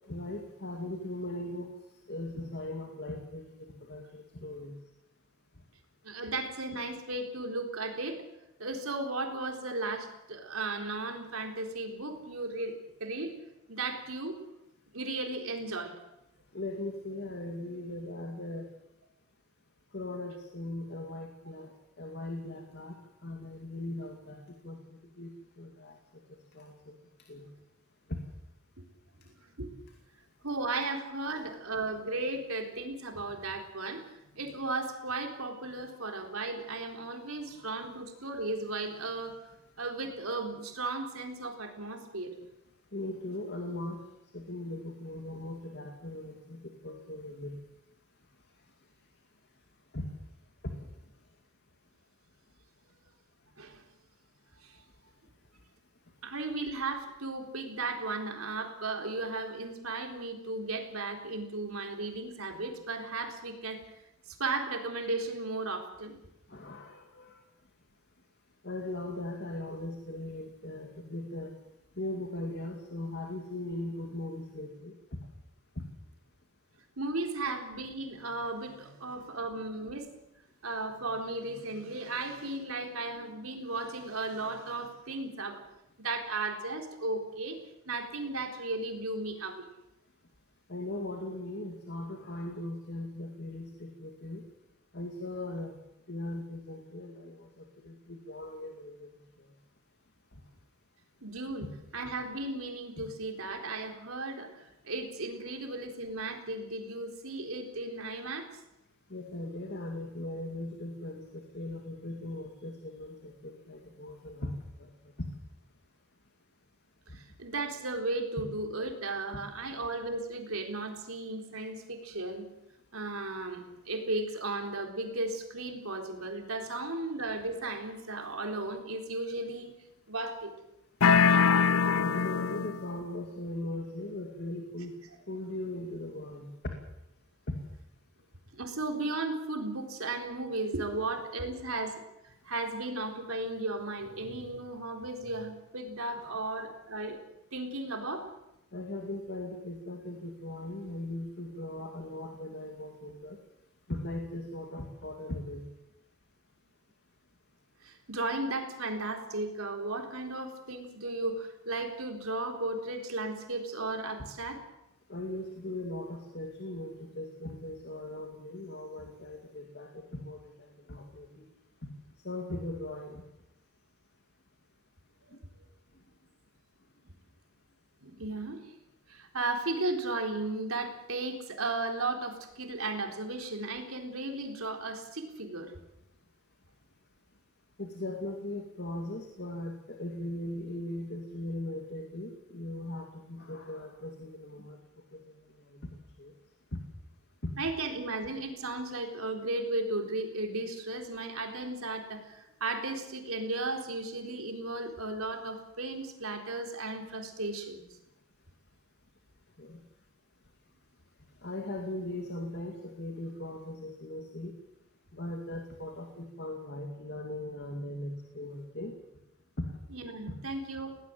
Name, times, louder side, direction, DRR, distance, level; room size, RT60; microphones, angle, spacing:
voice 1, 0.1-1.7 2.1-4.8 16.5-18.7 19.9-23.0 23.2-25.3 25.6-26.0 26.5-27.0 27.3-27.5 35.8-35.9 37.6-37.7 42.9-44.0 44.3-47.6 49.9-50.0 50.6-50.9 66.5-67.3 68.6-71.5 72.0-74.9 75.8-75.9 90.7-94.4 94.9-95.8 96.1-99.1 103.0-103.1 109.1-114.9 119.3-119.4 131.9-134.9 135.3-136.5 137.5-137.6 144.2-144.5 145.2-145.3 146.1-146.4 148.7-153.4 153.9-155.7 164.2-164.3 165.1-171.4 171.8-171.9 172.2-173.2 187.8-194.8 195.1-195.2 195.7-195.9 196.2-196.3 196.7-196.8 197.4-197.5 209.6-209.8 211.4-214.5 215.1-219.0 219.6-219.7, left 1 dB, 50° left, 4 dB, 2.4 m, -39 dB
voice 2, 6.0-8.2 8.6-12.7 13.0-13.3 13.7-14.4 14.9-16.0 29.3-29.7 30.4-34.0 34.4-39.4 39.8-42.3 53.6-53.8 54.6-54.8 56.2-63.8 64.3-66.2 77.0-80.1 80.6-85.6 86.0-87.6 87.9-89.7 101.2-108.6 117.1-122.5 122.9-129.7 130.1-130.5 138.5-147.2 147.5-148.3 157.8-164.6 175.2-175.3 177.0-177.1 178.0-178.7 179.1-185.7 197.6-207.8 219.9-220.9, right 2 dB, 75° right, 3 dB, 4.0 m, -35 dB
sound 1, 131.0-132.9, left 6 dB, 70° left, 0.7 m, -23 dB
21.0 x 18.0 x 7.7 m, 0.88 s
head